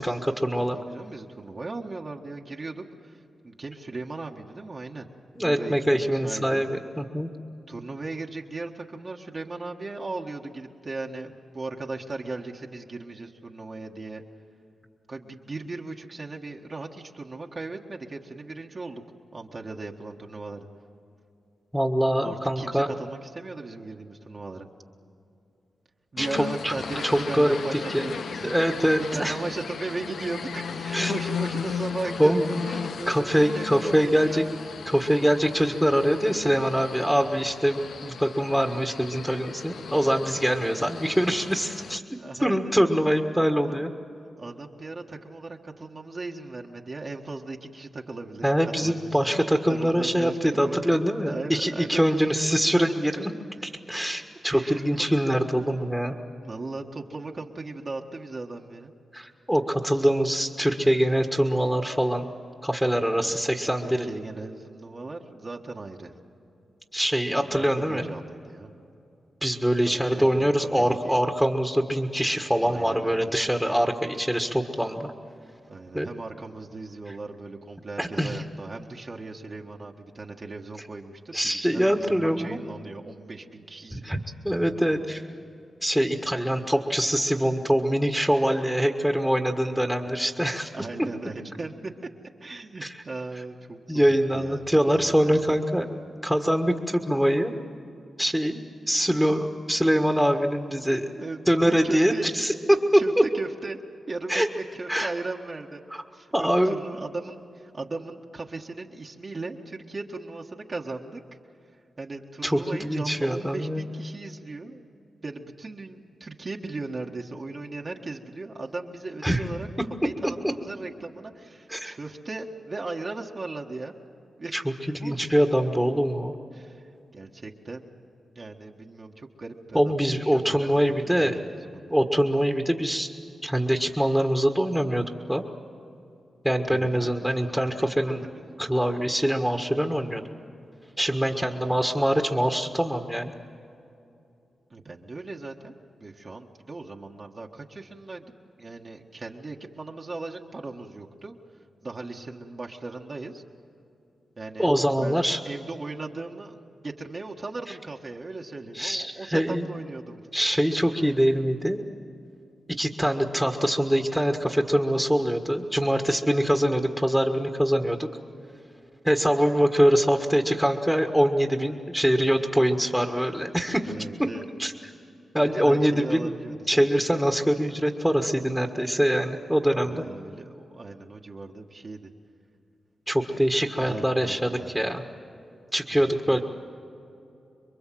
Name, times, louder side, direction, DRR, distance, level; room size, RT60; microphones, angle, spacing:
voice 1, 0.0-0.8 5.4-7.3 21.7-22.9 26.2-26.7 27.0-27.5 27.9-28.1 28.4-29.4 30.9-31.1 32.2-32.4 33.1-34.4 34.9-42.0 42.4-43.9 48.4-53.3 53.9-56.2 59.1-62.3 62.6-64.1 66.9-68.1 69.4-75.1 75.9-76.1 78.0-78.4 81.3-82.6 83.9-85.2 85.8-90.7 91.0-91.1 92.8-92.9 93.9-95.9 96.2-97.5 98.2-98.6 98.9-101.1 101.5-103.0 104.3-104.5 104.9-105.1 105.9-106.0 106.3-106.8 112.4-113.8 119.2-119.4 120.0-120.5 121.7-121.9 124.5-124.6 124.9-126.4 129.7-131.3 131.9-133.1 133.4-135.4 136.4-138.3 138.6-140.2 141.0-143.3 154.6-155.4 158.7-159.6 160.3-161.8 162.7-168.1 169.0-173.9 174.2-174.3 174.6-174.7 175.3-176.3 176.7-180.0 183.1-185.0 185.7-186.4, equal, ahead, 3 dB, 1.7 m, -24 dB
voice 2, 0.5-5.1 5.4-6.6 7.7-14.2 15.1-19.0 19.3-20.7 22.2-24.7 26.1-28.7 29.0-34.4 42.1-42.8 43.6-43.7 44.4-49.4 49.7-51.0 51.3-52.8 53.1-53.3 54.5-55.3 55.6-55.9 56.4-58.9 63.2-63.4 63.8-66.1 67.4-68.7 69.8-71.2 72.6-73.3 75.7-84.2 90.7-91.9 92.4-95.6 101.2-102.3 103.0-103.8 104.1-105.8 106.1-111.2 112.0-114.8 115.2-119.7 120.0-123.9 124.4-124.7 125.0-125.2 126.5-127.8 128.4-132.0 136.7-137.1 137.5-138.6 141.1-142.1 142.5-142.6 144.7-145.7 146.0-148.3 148.6-151.4 151.8-153.4 154.4-160.2 173.8-174.4 175.5-176.9 179.8-182.1 183.3-184.8 185.9-186.4, right 3 dB, 45° right, 1 dB, 1.6 m, -38 dB
sound 1, 26.2-42.0, left 6 dB, 75° left, 0.8 m, -36 dB
26.5 x 23.0 x 7.7 m, 2.6 s
cardioid pair, 55°, 0 cm